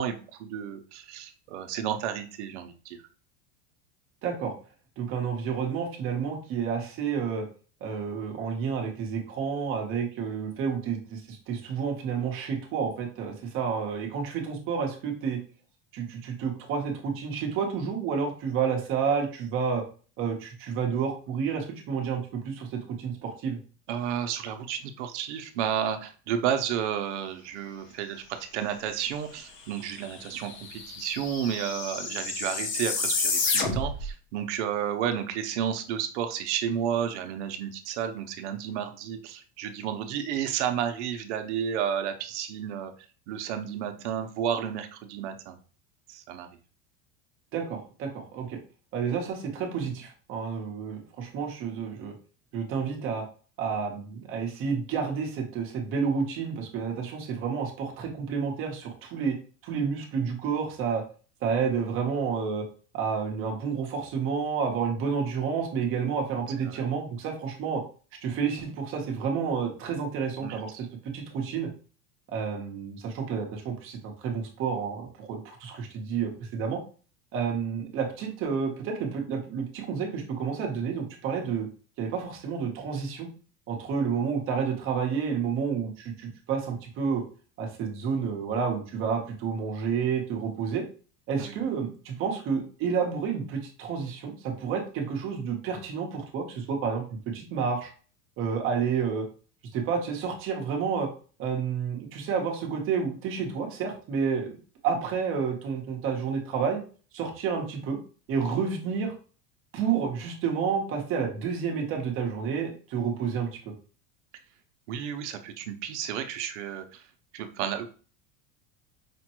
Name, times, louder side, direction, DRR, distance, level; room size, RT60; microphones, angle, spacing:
voice 1, 0.0-3.0 23.9-42.9 43.3-45.6 46.1-46.5 66.6-66.8 70.4-70.9 91.3-91.6 114.9-117.0 117.3-117.8, right 9 dB, 90° right, 7 dB, 0.7 m, -32 dB
voice 2, 4.2-4.5 5.0-7.5 7.8-15.4 15.9-19.8 20.2-23.6 47.5-48.6 48.9-52.1 52.5-53.3 53.6-59.4 59.6-61.0 61.4-62.7 62.9-67.8 68.2-70.7 71.1-71.7 72.3-76.8 77.3-81.7 82.0-83.3 83.7-87.2 87.6-90.8 91.3-97.9 98.4-99.3 99.7-101.1 101.4-104.5 104.8-106.8 107.1-108.0 108.3-109.1 109.7-113.7, right 6 dB, 40° right, 1 dB, 1.0 m, -30 dB
sound 1, 29.6-29.7 29.9-34.1, left 3 dB, 35° left, 0.9 m, -30 dB
5.2 x 2.2 x 2.9 m, 0.39 s
supercardioid pair, 155°, 34 cm